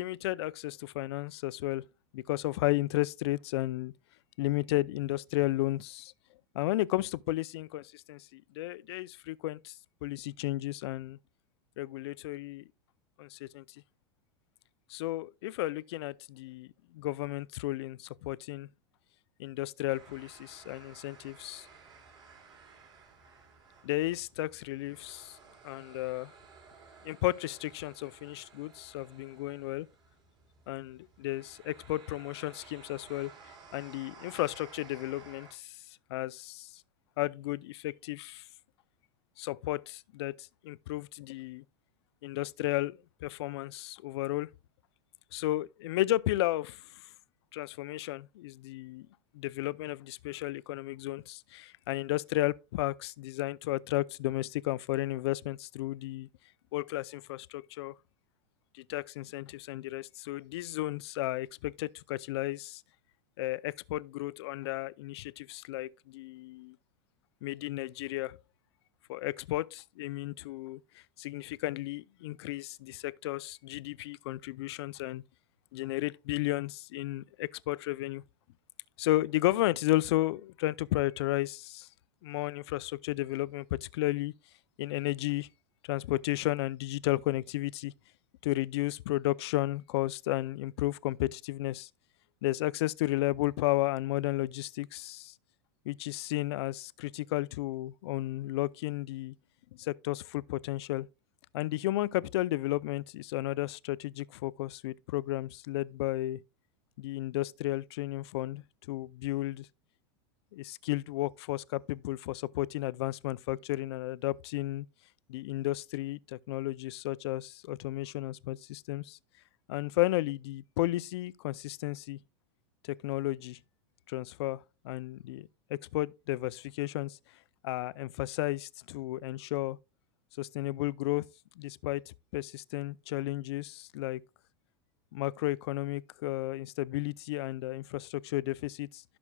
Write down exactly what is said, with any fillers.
limited access to finance as well because of high interest rates and limited industrial loans. And when it comes to policy inconsistency, there, there is frequent policy changes and regulatory uncertainty. So, if you're looking at the government role in supporting industrial policies and incentives, there is tax reliefs and uh, import restrictions on finished goods have been going well, and there's export promotion schemes as well, and the infrastructure development has had good effective support that improved the industrial performance overall. So a major pillar of transformation is the development of the special economic zones and industrial parks designed to attract domestic and foreign investments through the world class infrastructure, the tax incentives, and the rest. So these zones are expected to catalyze uh, export growth under initiatives like the Made in Nigeria for export, aiming to significantly increase the sector's G D P contributions and generate billions in export revenue. So the government is also trying to prioritize more on infrastructure development, particularly in energy, transportation, and digital connectivity to reduce production cost and improve competitiveness. There's access to reliable power and modern logistics, which is seen as critical to unlocking the sector's full potential. And the human capital development is another strategic focus with programs led by the Industrial Training Fund to build a skilled workforce capable for supporting advanced manufacturing and adapting the industry technologies such as automation and smart systems. And finally, the policy consistency, technology transfer, and the export diversifications are emphasized to ensure sustainable growth despite persistent challenges like macroeconomic uh, instability and uh, infrastructure deficits.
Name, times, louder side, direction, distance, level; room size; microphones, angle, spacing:
voice 1, 0.0-1.8 2.1-3.9 4.4-6.1 6.5-9.8 10.0-11.2 11.8-12.6 13.2-13.6 14.9-16.7 16.9-18.7 19.4-21.7 23.8-25.4 25.6-26.3 27.0-29.9 30.7-33.3 33.7-35.8 36.1-36.8 37.2-38.5 39.4-41.6 42.2-44.5 45.3-47.0 47.5-49.1 49.3-56.3 56.7-57.9 58.7-62.8 63.4-66.8 67.4-68.4 69.1-70.8 71.2-75.2 75.7-78.2 79.0-81.9 82.2-84.3 84.8-85.5 85.9-87.9 88.4-91.9 92.4-95.3 95.9-99.3 99.8-101.1 101.5-106.4 107.0-108.6 108.9-109.7 110.5-114.9 115.3-119.2 119.7-122.2 122.8-123.6 124.1-127.2 127.6-129.8 130.4-131.3 131.6-134.2 135.1-139.0, left 17 dB, 70° left, 0.4 m, -33 dB
sound 1, 19.9-35.5, right 5 dB, 30° right, 3.9 m, -56 dB
15.5 x 6.0 x 2.2 m
supercardioid pair, 140°, 14 cm